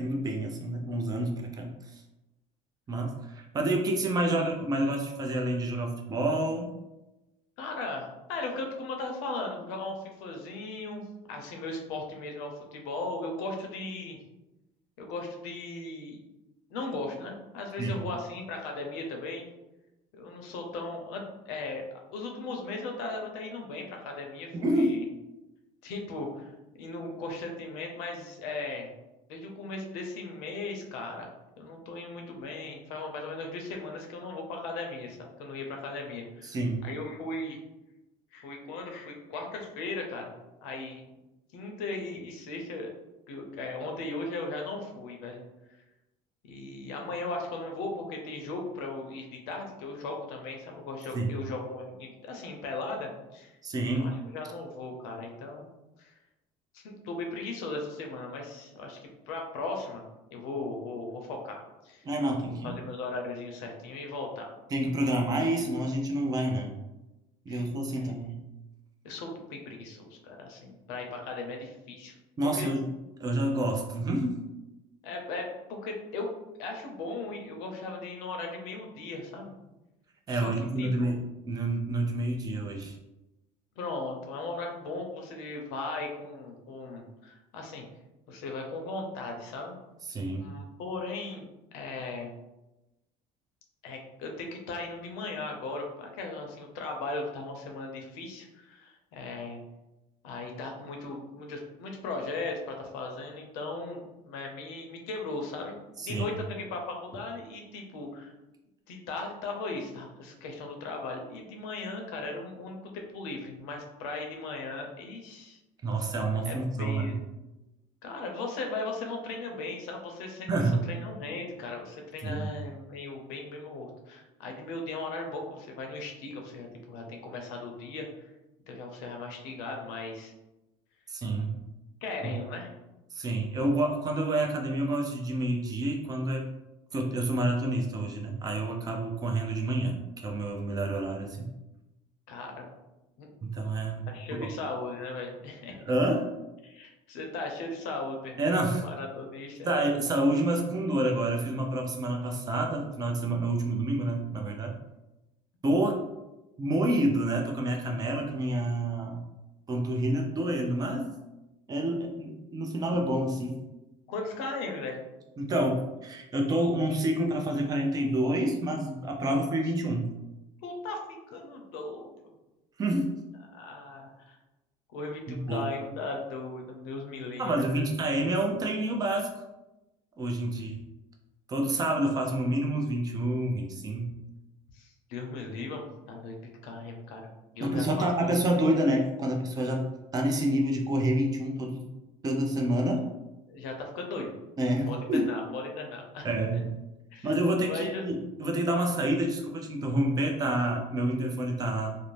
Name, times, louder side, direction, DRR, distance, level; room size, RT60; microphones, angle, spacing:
voice 1, 0.0-2.0 2.9-6.7 17.8-17.9 24.5-25.0 36.4-36.8 51.1-51.4 53.6-54.1 62.0-62.8 64.7-66.7 67.5-68.4 72.4-72.9 73.2-74.4 80.3-83.0 90.1-90.4 106.0-106.3 115.8-117.2 120.5-120.8 122.2-122.5 131.1-131.6 132.2-132.3 133.1-136.5 136.9-141.5 143.4-144.5 145.9-146.3 148.4-148.8 149.6-154.7 155.6-156.0 156.6-159.3 159.7-161.1 161.7-163.6 165.4-170.1 172.8-173.1 175.3-175.7 177.4-179.3 180.2-180.8 181.5-184.1 187.6-189.9 190.1-191.8 192.2-193.0 194.6-195.3 196.2-196.7 197.2-202.0, right 1 dB, 25° right, 2 dB, 0.5 m, -28 dB
voice 2, 7.6-14.2 15.0-16.2 16.7-19.5 20.1-25.0 25.8-26.5 26.8-28.9 29.3-31.3 31.6-36.6 36.8-37.6 38.3-40.3 40.6-41.0 41.5-42.9 43.3-45.4 46.4-53.6 53.9-55.7 56.0-56.1 56.7-59.0 59.3-60.1 60.3-62.1 62.6-64.5 67.5-67.7 67.9-68.3 69.0-72.2 72.4-72.7 75.0-79.5 80.3-80.5 80.8-81.1 83.8-87.9 88.3-89.8 90.3-92.3 93.8-99.6 100.2-108.3 108.9-115.6 116.4-117.2 118.0-128.3 128.7-130.3 132.0-132.7 142.3-142.7 143.2-143.3 144.1-145.8 146.6-148.5 148.8-149.7 164.1-165.0 169.3-169.4 170.6-172.3 173.5-174.4 174.9-177.9 184.7-188.4 193.5-194.3 194.9-196.3 196.5-196.6 197.1-197.3 197.6-198.1, left 3 dB, 85° left, 2 dB, 0.6 m, -37 dB
2.5 x 2.0 x 3.2 m, 0.99 s
supercardioid pair, 110°, 16 cm